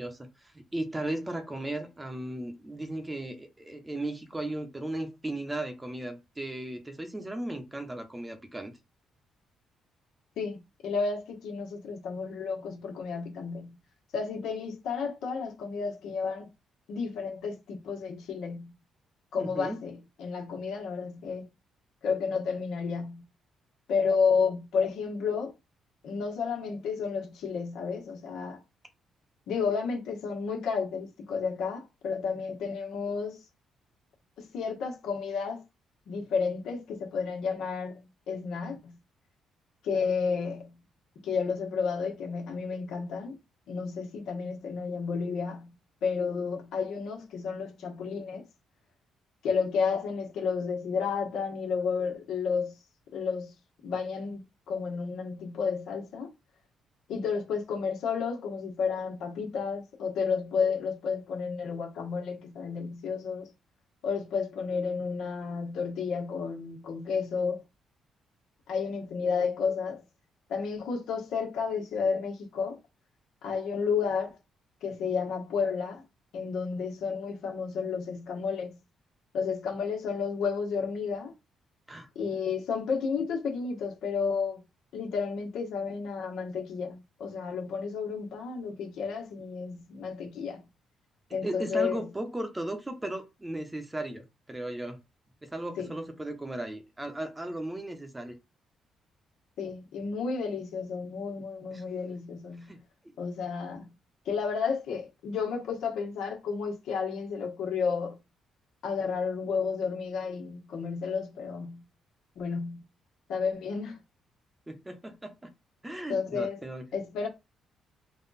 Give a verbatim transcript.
Y tal vez para comer, am, dicen que e en México hay un pero una infinidad de comida. Te te soy sincero, a mí me encanta la comida picante. Sí, y la verdad es que aquí nosotros estamos locos por comida picante. O sea, si te listara todas las comidas que llevan diferentes tipos de chile como Ujú. base en la comida, la verdad es que creo que no terminaría. Pero, por ejemplo, no solamente son los chiles, ¿sabes? O sea, digo, obviamente son muy característicos de acá, pero también tenemos ciertas comidas diferentes que se podrían llamar snacks, que, que yo los he probado y que me- a mí me encantan. No sé si también estén allá en Bolivia, pero hay unos que son los chapulines, que lo que hacen es que los deshidratan y luego los, los bañan como en un tipo de salsa y te los puedes comer solos como si fueran papitas o te los, puede, los puedes poner en el guacamole que saben deliciosos o los puedes poner en una tortilla con, con queso. Hay una infinidad de cosas. También justo cerca de Ciudad de México hay un lugar que se llama Puebla, en donde son muy famosos los escamoles. Los escamoles son los huevos de hormiga y son pequeñitos, pequeñitos, pero literalmente saben a mantequilla. O sea, lo pones sobre un pan, lo que quieras y es mantequilla. E es algo Entonces, poco ortodoxo, pero necesario, creo yo. Es algo que solo sí, se puede comer ahí, al al algo muy necesario. sí, y muy delicioso, muy, muy, muy, muy delicioso. O sea, que la verdad es que yo me he puesto a pensar cómo es que a alguien se le ocurrió agarrar huevos de hormiga y comérselos, pero bueno, saben bien. No, Entonces, tengo espero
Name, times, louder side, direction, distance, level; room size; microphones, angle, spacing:
voice 1, 0.0-8.7 19.4-19.8 81.9-82.1 91.4-95.0 95.4-98.4 101.7-101.8 102.6-102.8 114.7-115.3 115.8-116.8, right 1 dB, 15° right, 1.0 m, -36 dB
voice 2, 10.4-13.8 14.1-16.5 16.9-18.7 19.3-21.5 22.0-23.3 23.9-25.5 26.0-28.6 29.5-33.4 34.4-35.6 36.1-39.0 39.8-40.8 41.2-43.4 43.7-45.7 46.0-48.5 49.4-52.8 53.1-53.5 53.8-56.3 57.1-63.5 64.0-67.7 68.7-70.0 70.5-72.8 73.4-74.3 74.8-76.0 76.3-78.8 79.3-81.3 82.1-84.6 84.9-90.7 91.3-92.0 95.8-95.9 99.6-102.8 103.2-103.9 104.2-108.2 108.8-111.8 112.3-112.9 113.3-114.0 116.1-116.6 116.9-117.3, left 5 dB, 80° left, 1.4 m, -31 dB
4.0 x 2.4 x 4.1 m
cardioid pair, 90°, 0 cm